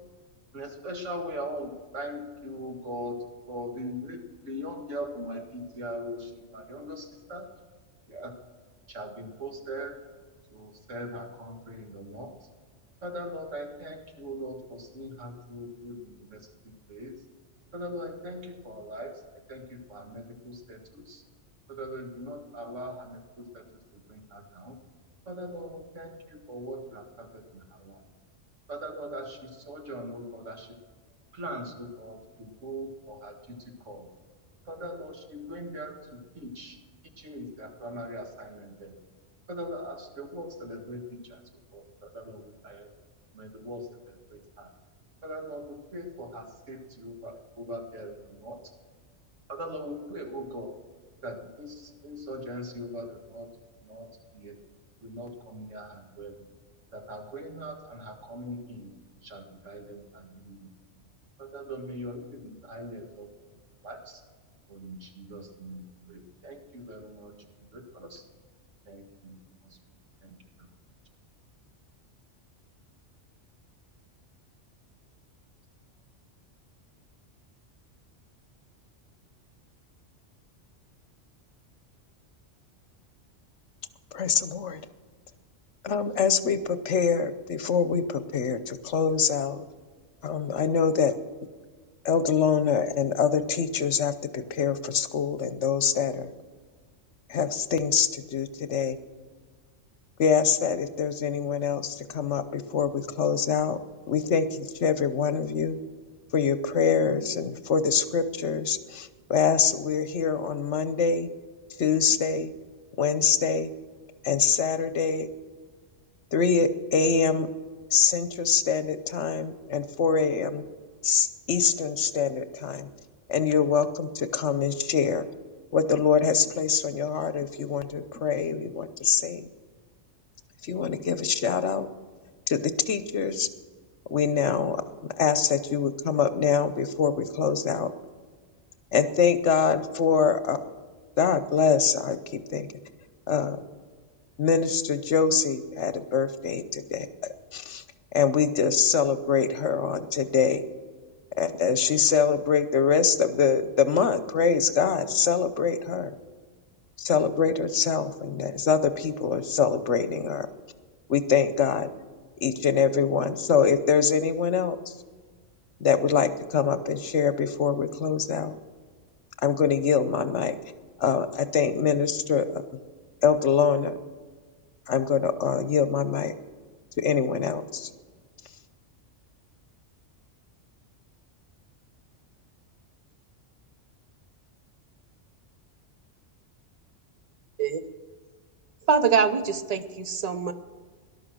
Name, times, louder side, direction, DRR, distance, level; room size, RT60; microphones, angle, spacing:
voice 1, 0.5-4.2 4.4-7.5 8.1-8.4 8.9-10.0 10.5-12.3 13.0-17.1 17.7-19.1 19.5-21.2 21.7-23.2 23.5-23.6 23.9-24.7 25.3-28.0 28.7-30.7 31.3-34.1 34.7-36.0 36.3-36.8 37.2-39.0 39.5-41.4 41.7-42.9 43.3-44.7 45.2-48.6 49.5-50.7 51.2-53.5 53.8-54.6 55.0-56.5 56.9-58.9 59.2-60.7 61.4-63.3 63.8-64.2 64.7-67.3 67.6-68.2 68.9-69.4 69.7-69.8 70.2-70.7, equal, 80° right, 3 dB, 2.3 m, -40 dB
voice 2, 84.1-84.8 85.8-89.6 90.2-91.1 92.0-96.3 97.3-99.0 100.2-103.8 104.1-105.8 106.3-111.3 111.8-112.5 113.0-113.7 114.2-115.3 116.3-117.5 117.9-120.6 121.0-122.9 123.3-125.3 125.7-129.5 130.6-131.9 132.5-133.5 134.1-134.8 135.2-137.9 138.9-140.7 141.2-142.2 142.5-142.7 143.3-143.6 144.4-147.1 147.5-147.8 148.1-150.6 151.4-156.1 157.0-160.5 161.1-161.9 162.4-164.9 165.8-168.5 169.4-170.6 171.0-172.6 173.2-173.9 174.9-176.3 177.0-177.9, left 6 dB, 70° left, 12 dB, 1.1 m, -24 dB
voice 3, 188.9-190.5, right 6 dB, 35° right, 10 dB, 0.8 m, -23 dB
17.5 x 12.0 x 6.2 m, 1.5 s
omnidirectional pair, 1.2 m